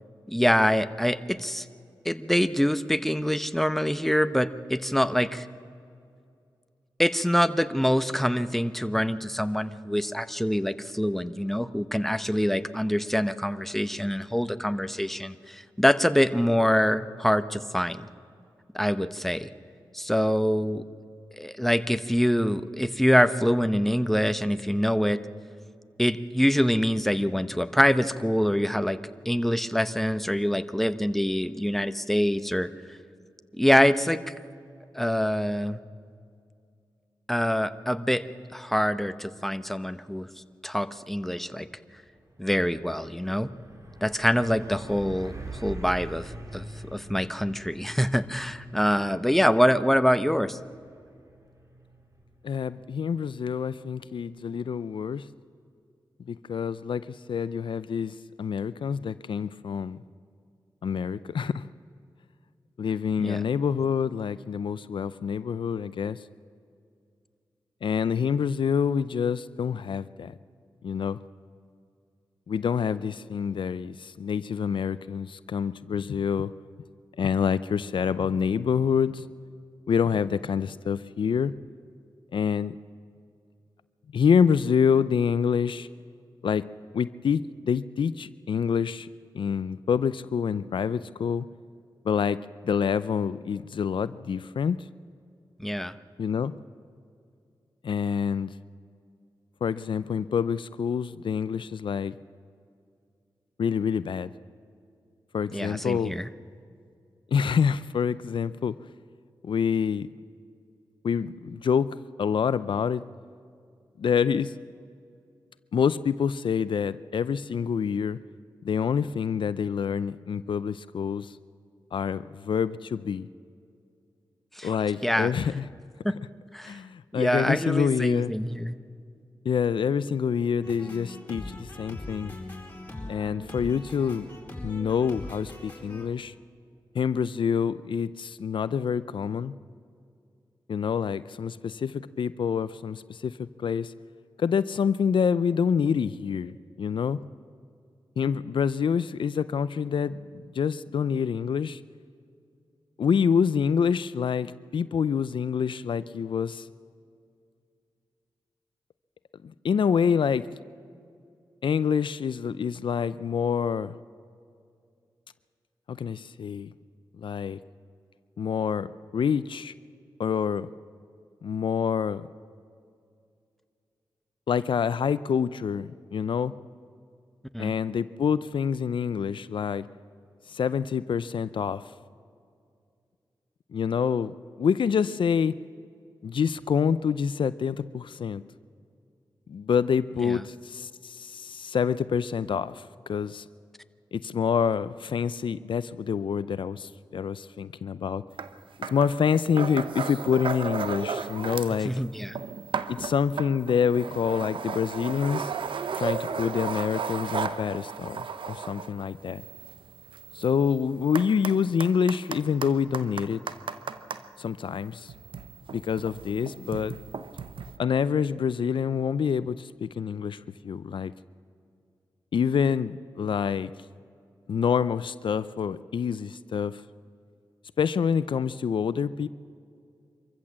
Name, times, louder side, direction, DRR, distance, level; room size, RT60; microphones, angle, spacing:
voice 1, 0.3-1.7 2.0-5.5 7.0-18.1 18.7-19.5 19.9-20.8 21.3-25.2 26.0-29.0 29.2-32.7 33.5-34.3 34.9-35.8 37.3-38.2 38.5-40.3 40.6-41.7 42.4-43.5 44.0-45.4 45.6-50.6 63.2-63.4 95.6-95.9 105.5-106.3 124.6-124.7 125.0-125.3 126.0-126.1 126.5-126.8 127.1-128.7 177.5-177.7 190.2-190.4 201.8-202.4, equal, 5° left, 11 dB, 0.9 m, -25 dB
Truck, 41.5-41.6 41.9-54.5, right 2 dB, 35° right, 2.8 m, -45 dB
voice 2, 52.4-55.3 56.3-60.0 60.8-61.7 62.8-66.2 67.8-70.3 70.8-71.2 72.5-76.5 77.2-79.3 79.9-81.6 82.3-82.7 84.1-85.9 86.4-86.7 86.9-89.1 89.3-91.5 92.0-94.8 96.2-96.5 97.8-98.5 99.6-102.1 103.6-104.3 105.3-106.2 107.3-108.8 109.4-110.1 111.0-113.0 114.0-114.5 115.7-118.2 118.6-121.4 121.9-123.3 124.6-125.7 126.7-128.3 129.4-132.3 133.1-134.3 134.6-136.3 136.9-139.5 140.7-143.9 144.4-146.5 146.8-147.2 148.2-151.8 153.0-156.7 159.6-160.5 161.6-164.0 165.9-166.7 167.2-167.6 168.4-169.7 170.2-170.7 171.4-172.3 174.5-176.5 177.6-179.9 180.5-181.9 183.7-185.6 186.2-188.4 189.5-193.4 194.1-198.2 198.8-201.9 202.9-205.5 206.0-209.4 210.3-213.4 214.4-215.1 215.7-216.9 217.8-221.1 222.3-223.7 224.5-226.8 227.8-229.3, left 7 dB, 70° left, 16 dB, 0.5 m, -27 dB
suspense loop, 130.6-136.0, left 1 dB, 20° left, 4.5 m, -41 dB
sound 1, 198.4-198.5 198.8-201.8 202.2-214.2 215.0-217.8, right 6 dB, 75° right, 0.9 m, -35 dB
24.0 x 14.5 x 7.5 m, 2.4 s
cardioid pair, 50°, 9 cm